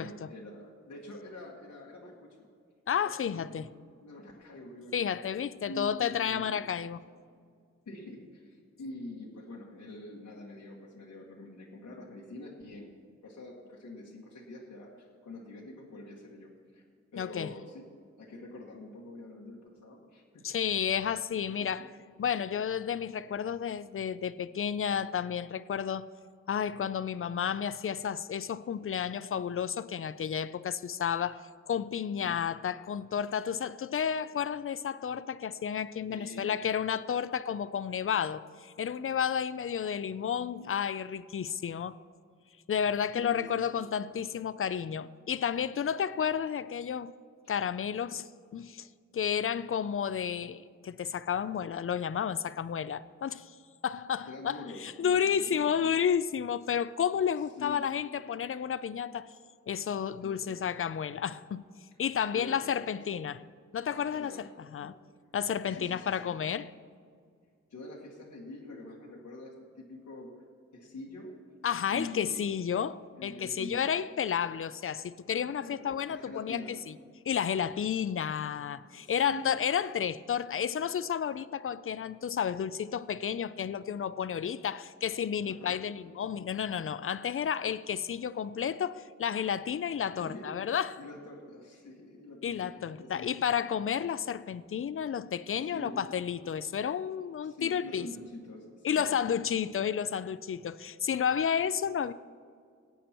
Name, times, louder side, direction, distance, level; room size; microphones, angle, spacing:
voice 1, 0.0-2.5 3.2-3.6 4.0-5.0 5.7-6.6 7.8-16.8 17.1-17.9 18.2-20.5 21.4-21.9 32.2-32.4 36.1-36.5 43.1-43.9 54.3-55.9 57.6-57.9 60.2-60.6 62.3-63.0 63.9-64.5 64.8-65.0 65.7-66.3 67.7-70.4 70.7-71.3 71.9-72.5 73.1-73.9 75.6-76.8 78.8-79.5 84.3-84.5 85.4-85.8 90.1-90.7 91.0-93.7 95.7-96.0 97.4-99.4, left 2 dB, 85° left, 1.6 m, -46 dB
voice 2, 2.9-3.7 4.9-7.1 17.2-17.5 20.4-21.8 22.2-26.1 26.5-31.4 31.7-42.0 42.7-47.1 47.5-48.9 49.1-53.5 53.8-59.3 59.7-61.7 62.0-63.4 63.7-64.9 65.3-66.7 71.6-76.8 77.3-91.0 92.4-98.1 98.8-102.1, left 8 dB, 50° left, 0.5 m, -31 dB
18.0 x 8.7 x 4.4 m
wide cardioid pair, 80°, 29 cm